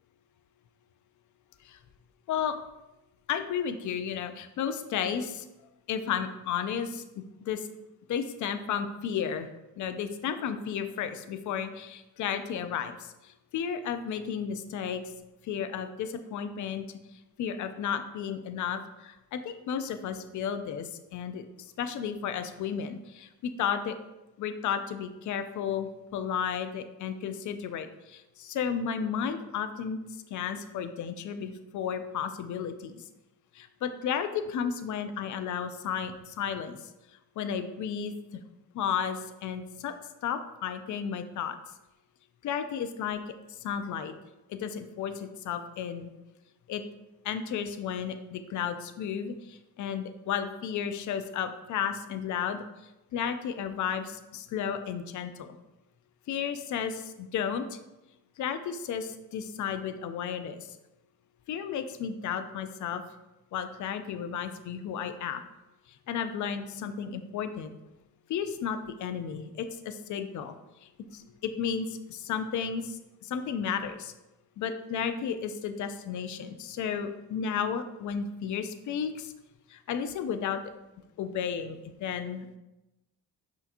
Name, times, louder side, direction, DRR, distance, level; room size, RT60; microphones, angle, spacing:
voice 1, 2.3-2.6 3.3-5.5 5.9-7.7 8.1-9.5 9.8-15.0 15.4-16.9 17.4-24.0 24.4-30.0 30.3-33.0 33.5-36.8 37.4-38.4 38.7-39.9 40.2-41.6 42.4-43.3 43.6-44.1 44.5-46.1 46.7-46.8 47.2-52.6 53.1-55.6 56.3-57.8 58.4-60.8 61.5-63.0 63.5-65.4 66.1-67.7 68.3-70.5 70.8-74.1 74.6-79.3 79.7-80.6 81.2-82.6, left 7 dB, 50° left, 9 dB, 0.5 m, -33 dB
5.6 x 2.9 x 2.6 m, 0.98 s
supercardioid pair, 70°, 39 cm